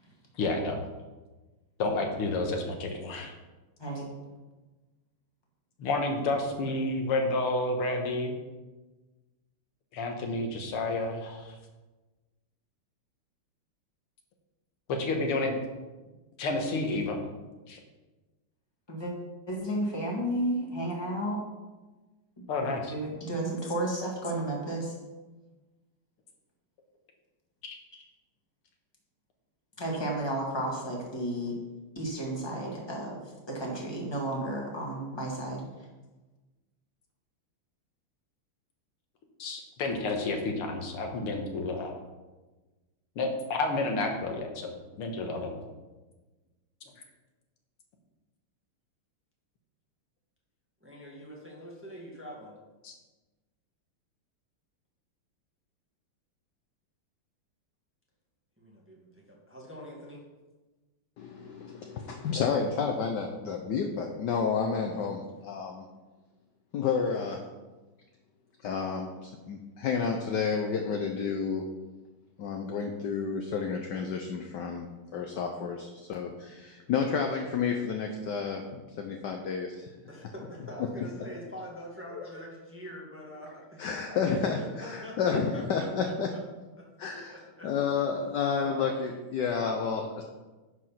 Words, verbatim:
Yeah, no. Don't like to do those as much anymore. Sounds Morning, Dusty, Wendell, Randy, Anthony, Josiah. What you gonna be doing in Tennessee, Eva? visiting family, hanging out, Oh, nice. doing doing some tourist stuff, going to Memphis. I have family all across like the eastern side of the country, no longer on my side. Been to Tennessee a few times. I haven't been to, uh, no, I haven't been to Nashville yet, so been to a lot of. Randy, are you in Saint Louis today? Or you traveling? You may not be able to pick up. How's it going, Anthony? I'm sorry, I'm trying to find the, the mute button. No, I'm at home. Um, we're uh, um, hanging out today. We're getting ready to do. I'm going through starting a transition from our softwares. So, no traveling for me for the next uh, seventy-five days. I was gonna say it's probably no traveling for the next year, but uh. uh, I'm lucky. Yeah, well.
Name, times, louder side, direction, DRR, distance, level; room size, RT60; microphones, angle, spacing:
voice 1, 0.4-0.8 1.8-3.3 5.8-8.3 9.9-11.5 14.9-15.5 16.4-17.2 17.7-17.8 22.5-22.9 27.6-27.8 39.4-41.9 43.2-45.6 52.8-52.9, left 2 dB, 85° left, 3 dB, 2.2 m, -30 dB
voice 2, 19.5-21.4 22.9-24.9 29.8-31.5 32.0-33.2 33.5-35.6, right 1 dB, 10° left, -3 dB, 1.9 m, -32 dB
voice 3, 50.8-52.6 58.6-60.2 80.1-86.4 86.8-87.7 88.5-88.9 89.5-89.8, equal, 5° right, -3 dB, 1.5 m, -44 dB
voice 4, 61.2-65.8 66.7-67.4 68.6-71.7 72.4-79.9 82.1-82.2 83.8-86.3 87.0-87.3 87.6-90.2, left 6 dB, 65° left, 3 dB, 1.2 m, -31 dB
10.0 x 5.0 x 5.7 m, 1.2 s
omnidirectional pair, 2.4 m